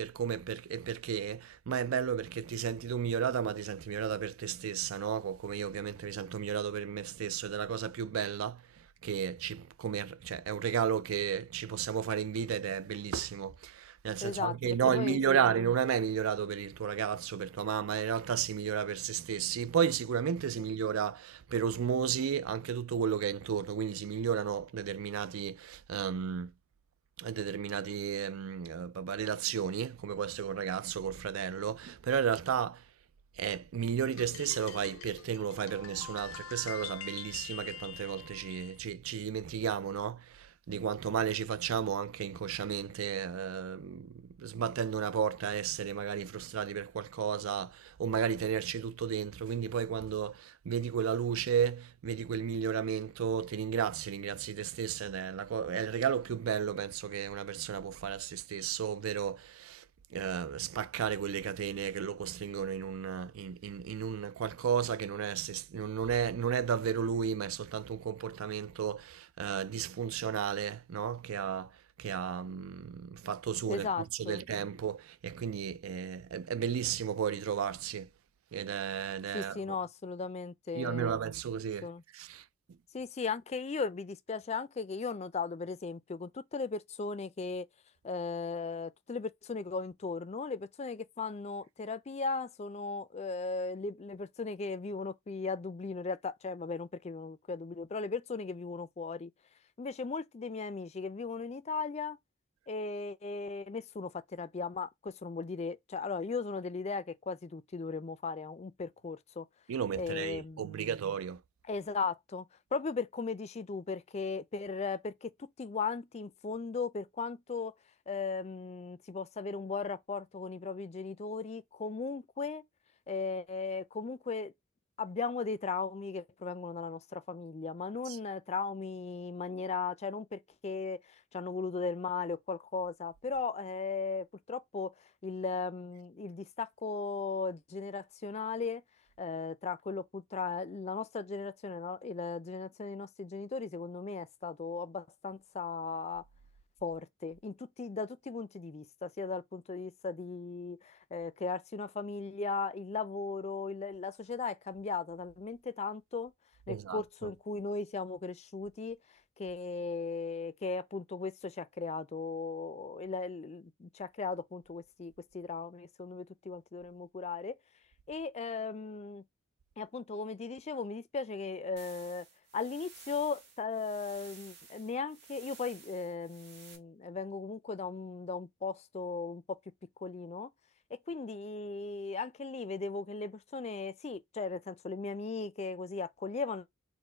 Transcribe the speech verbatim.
per come e, per- e perché, ma è bello perché ti senti tu migliorata, ma ti senti migliorata per te stessa, no? Co- Come io ovviamente mi sento migliorato per me stesso, ed è la cosa più bella che ci, come, cioè, è un regalo che ci possiamo fare in vita ed è bellissimo. Nel senso Esatto, anche perché no, il poi migliorare non hai mai migliorato per il tuo ragazzo, per tua mamma, in realtà si migliora per se stessi. Poi sicuramente si migliora per osmosi anche tutto quello che è intorno, quindi si migliorano determinati, ehm, determinati ehm, eh, papà, relazioni, come può essere col ragazzo, col fratello, però in realtà è, migliori te stesso e lo fai per te, non lo fai per nessun altro. E questa è una cosa bellissima che tante volte ci, ci- ci dimentichiamo, no? Di quanto male ci facciamo anche inconsciamente, eh, sbattendo una porta, a essere magari frustrati per qualcosa o magari tenerci tutto dentro. Quindi poi quando vedi quella luce, vedi quel miglioramento, ti ringrazi, ringrazi te stessa, ed è, la co- è il regalo più bello, penso, che una persona può fare a se stesso, ovvero eh, spaccare quelle catene che lo costringono in un, in- in- in un qualcosa che non è, se- non non è- non è davvero lui, ma è soltanto un comportamento eh, disfunzionale, no? Che ha, che ha mm, fatto suo nel corso del Esatto. tempo, e quindi eh, è, è bellissimo poi ritrovarsi, ed è, ed Sì, è- sì, no, io almeno la assolutamente. penso così. Sono Sì, sì, anche io, e mi dispiace anche che io ho notato, per esempio, con tutte le persone che, eh, tutte le persone che ho intorno, le persone che fanno terapia sono eh, le, le persone che vivono qui a Dublino, in realtà, cioè, vabbè, non perché vivono qui a Dublino, però le persone che vivono fuori. Invece molti dei miei amici che vivono in Italia e, e nessuno fa terapia, ma questo non vuol dire, cioè, allora, io sono dell'idea che quasi tutti dovremmo fare un percorso. Io lo metterei Ehm, obbligatorio. Esatto, proprio per come dici tu, perché, per- perché tutti quanti in fondo, per quanto ehm, si possa avere un buon rapporto con i propri genitori, comunque, eh, comunque abbiamo dei traumi che provengono dalla nostra famiglia, ma non traumi in maniera, cioè non perché ci hanno voluto del male o qualcosa, però eh, purtroppo il, ehm, il distacco generazionale eh, tra quello, appu- tra la nostra generazione, no, e la generazione dei nostri genitori, secondo me è stato abbastanza forte in tutti- da tutti i punti di vista, sia dal punto di vista di eh, crearsi una famiglia, il lavoro, il- la società è cambiata talmente tanto nel corso in Esatto. cui noi siamo cresciuti che, che appunto questo ci ha creato, il- il- ci ha creato appunto questi, questi traumi che secondo me tutti quanti dovremmo curare. E, ehm, e appunto, come ti dicevo, mi dispiace che eh, all'inizio ehm, neanche io poi ehm, vengo comunque da un, da un posto un po' più piccolino. E quindi anche lì vedevo che le persone, sì, cioè nel senso le mie amiche così accoglievano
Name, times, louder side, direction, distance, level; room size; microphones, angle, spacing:
voice 1, 0.0-26.5 27.2-32.8 33.4-59.9 60.1-73.9 74.2-78.1 78.5-79.6 80.7-81.9 82.1-82.4 109.7-111.4 128.1-128.2 156.7-157.3, right 8 dB, 90° right, 0.4 m, -33 dB
voice 2, 14.2-15.5 73.7-74.4 79.3-81.2 81.8-82.0 82.9-87.7 88.0-99.3 99.8-102.2 102.7-109.5 110.0-111.0 111.7-112.5 112.7-117.7 118.1-122.6 123.1-124.5 125.0-138.8 139.2-146.2 146.8-156.3 156.7-159.0 159.4-167.6 168.1-169.2 169.8-172.3 172.5-179.6 180.0-180.5 180.9-186.7, left 4 dB, 30° left, 0.4 m, -37 dB
sound 1, 34.0-38.8, left 9 dB, 80° left, 0.6 m, -45 dB
sound 2, 171.8-176.8, right 6 dB, 55° right, 1.7 m, -55 dB
4.4 x 2.1 x 4.3 m
head